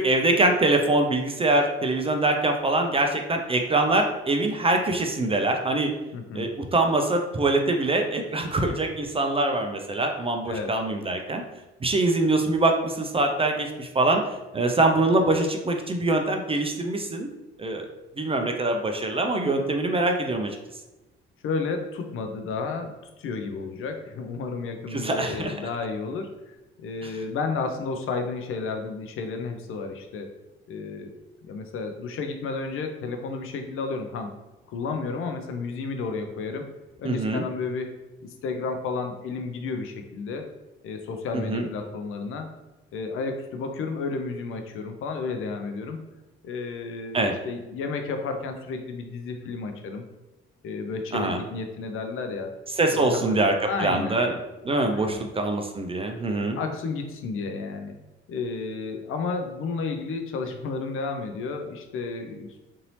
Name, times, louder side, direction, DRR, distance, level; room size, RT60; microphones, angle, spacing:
voice 1, 0.0-5.9 6.3-11.4 11.8-14.2 14.5-17.3 17.6-17.8 18.2-20.5 24.9-25.5 37.0-37.5 41.3-41.6 47.1-47.3 51.1-51.4 52.8-53.5 53.8-54.4 54.6-56.6, right 2 dB, 20° right, 3 dB, 0.4 m, -24 dB
voice 2, 6.1-6.5 10.5-10.7 21.4-30.3 30.7-31.2 31.4-34.3 34.7-36.7 37.0-40.5 40.8-42.5 42.9-46.0 46.4-50.0 50.6-52.5 52.9-53.4 53.7-54.2 54.9-55.3 56.6-58.0 58.3-62.6, left 4 dB, 45° left, 5 dB, 0.5 m, -32 dB
3.9 x 2.7 x 2.8 m, 1.1 s
figure-of-eight pair, 45°, 30 cm